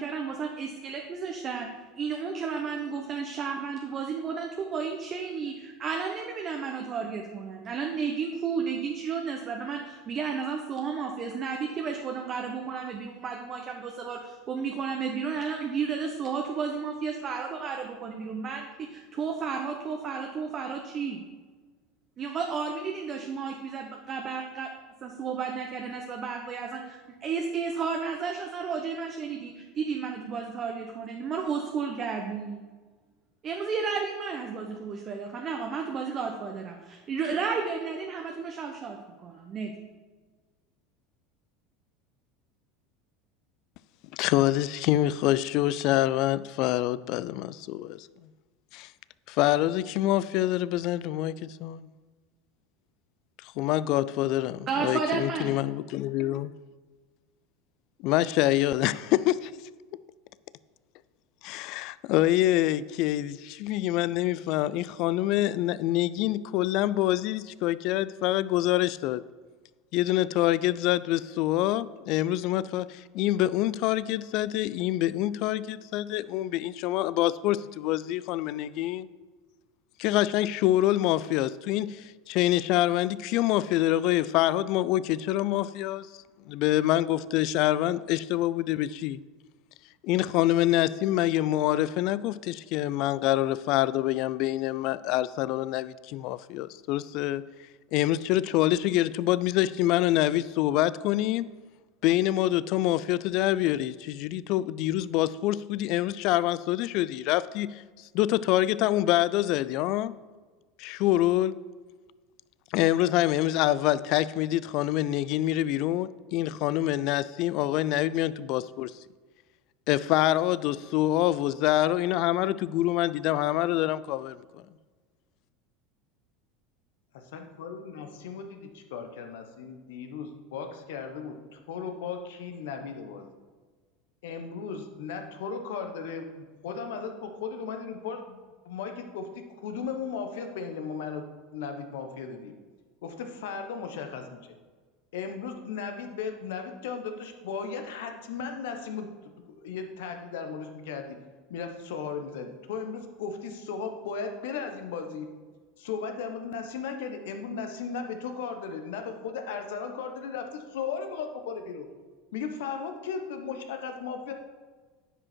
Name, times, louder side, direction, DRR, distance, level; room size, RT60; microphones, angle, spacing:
voice 1, 0.0-1.7 2.0-21.2 22.2-24.7 25.0-32.6 33.4-39.7 54.7-55.6, right 5 dB, 40° right, 2 dB, 0.9 m, -32 dB
voice 2, 44.1-48.1 48.7-48.9 49.3-51.9 53.4-56.5 58.0-59.5 61.4-69.2 69.9-79.1 80.0-86.1 86.5-89.2 90.0-97.4 97.9-101.5 102.0-107.7 108.1-110.1 110.8-111.5 112.7-118.9 119.9-124.6, left 14 dB, 60° left, 18 dB, 0.3 m, -26 dB
voice 3, 127.3-133.3 134.2-138.4 138.6-141.2 141.5-142.5 143.0-144.4 145.1-149.1 149.6-151.2 151.5-155.3 155.8-161.9 162.3-164.3, left 6 dB, 80° left, 6 dB, 1.0 m, -36 dB
9.8 x 5.1 x 4.4 m, 1.4 s
hypercardioid pair, 95°, 0 cm